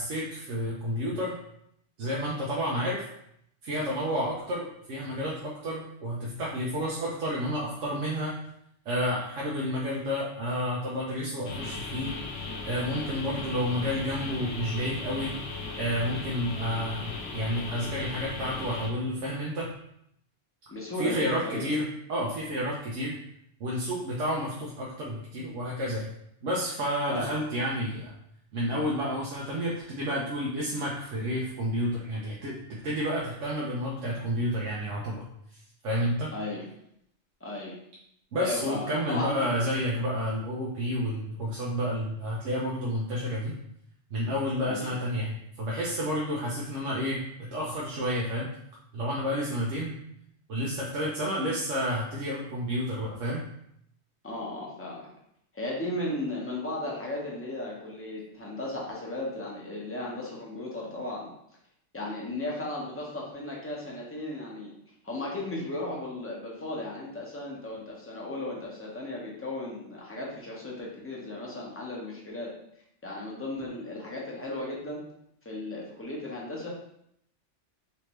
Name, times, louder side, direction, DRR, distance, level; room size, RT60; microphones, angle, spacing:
voice 1, 0.0-1.4 2.0-3.0 3.6-8.3 8.9-15.3 15.8-19.7 21.0-21.8 22.1-23.1 23.6-26.1 26.4-28.1 28.5-35.2 35.8-36.3 38.3-43.5 44.1-48.5 48.9-49.9 50.5-53.4, equal, 80° right, -5 dB, 1.0 m, -30 dB
sound 1, 11.4-18.9, left 3 dB, 75° left, 1.0 m, -37 dB
voice 2, 20.7-21.7 27.1-27.3 36.3-36.6 37.4-37.8 38.4-39.5 44.6-44.9 54.2-55.1 55.5-61.3 61.9-64.7 65.0-72.5 73.0-75.0 75.4-76.7, left 1 dB, 15° left, -3 dB, 0.7 m, -35 dB
3.3 x 3.2 x 3.0 m, 0.74 s
omnidirectional pair, 1.2 m